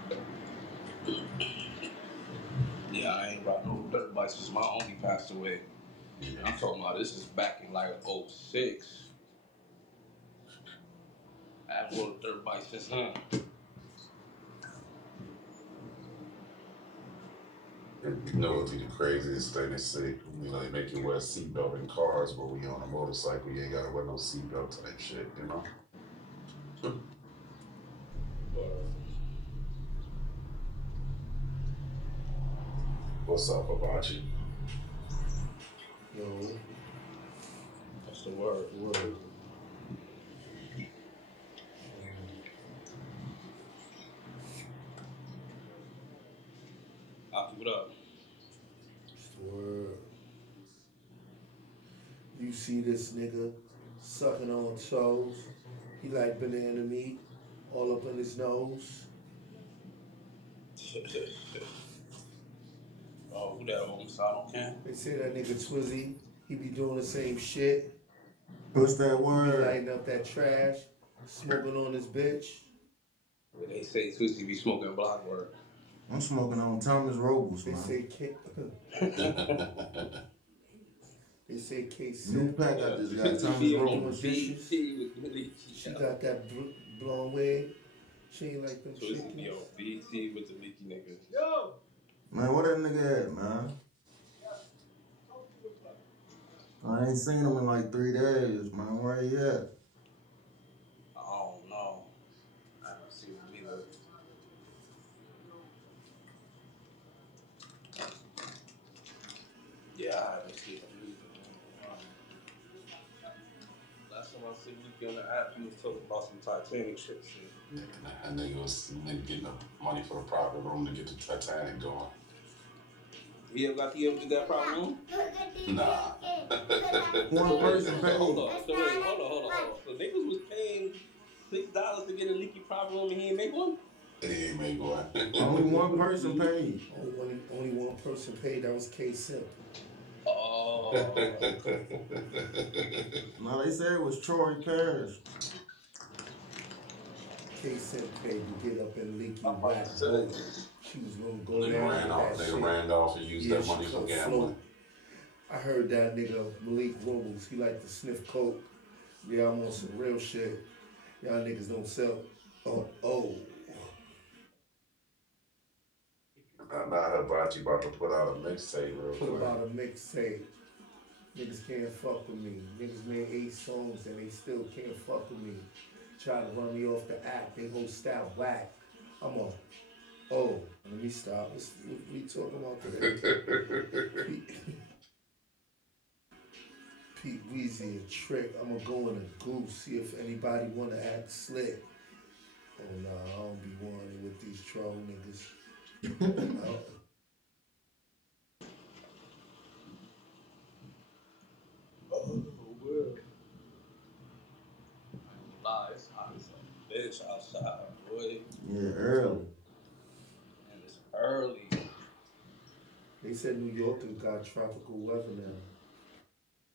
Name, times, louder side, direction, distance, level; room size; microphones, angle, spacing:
voice 1, 0.0-5.6 6.4-8.2 8.5-8.7 11.7-13.1 18.3-18.7 28.5-28.8 38.3-38.6 38.9-39.1 40.8-40.9 47.3-47.8 60.8-61.2 63.3-64.7 71.5-71.6 73.7-75.4 78.9-79.6 82.8-85.5 85.8-86.0 89.0-90.4 90.9-91.0 91.3-91.7 94.4-94.5 97.4-97.5 101.2-102.0 102.8-102.9 103.7-103.8 110.0-110.4 114.1-114.5 115.0-116.2 116.5-116.9 123.5-124.9 127.5-129.7 130.0-130.9 131.5-133.7 136.2-136.5 140.3-141.5 145.5-145.6 147.7-147.8 148.1-148.7 149.4-150.6 202.1-202.4 202.8-203.2 205.6-206.3 206.9-207.7 208.1-208.4 211.1-211.9, left 2 dB, 30° left, 0.5 m, -34 dB
voice 2, 18.0-25.6 26.8-26.9 33.3-34.2 79.2-79.4 79.9-80.2 94.5-94.6 117.7-122.1 125.7-126.2 126.5-127.3 127.6-127.9 134.2-135.6 135.9-136.0 140.9-143.2 147.2-147.3 151.5-154.5 166.7-169.5 182.8-184.2 187.8-187.9, right 1 dB, 25° right, 1.2 m, -34 dB
sound 1, 28.1-35.5, equal, 50° left, 1.1 m, -35 dB
voice 3, 33.0-33.3 34.6-37.6 37.9-38.3 38.7-39.1 40.5-40.7 41.5-42.3 43.7-43.8 44.4-44.6 49.2-50.1 52.3-53.5 54.0-55.5 56.0-57.2 57.7-59.1 64.8-66.1 66.5-67.9 69.3-70.8 71.3-72.7 75.9-76.0 77.7-79.0 80.7-81.1 81.5-82.5 83.6-84.6 85.7-89.5 109.1-110.0 110.6-115.2 117.3-118.3 119.3-119.4 121.2-121.3 122.5-123.6 125.1-125.7 131.3-131.5 134.8-135.0 136.9-140.3 147.5-150.3 150.8-152.7 153.4-154.5 154.9-155.2 155.5-164.5 169.1-183.1 184.3-184.9 186.3-196.0 196.5-196.8 213.2-215.6, right 2 dB, 55° right, 1.0 m, -37 dB
voice 4, 68.7-69.7 76.1-77.9 82.2-84.1 92.3-93.7 96.8-99.6 127.3-128.4 135.4-136.8 143.4-145.1 196.2-196.6 208.6-209.4, right 1 dB, 85° right, 0.8 m, -29 dB
Singing, 124.1-124.8 125.1-126.5 126.8-128.0 128.5-129.2 129.5-129.7, left 1 dB, 85° left, 0.8 m, -35 dB
2.6 x 2.4 x 3.9 m
head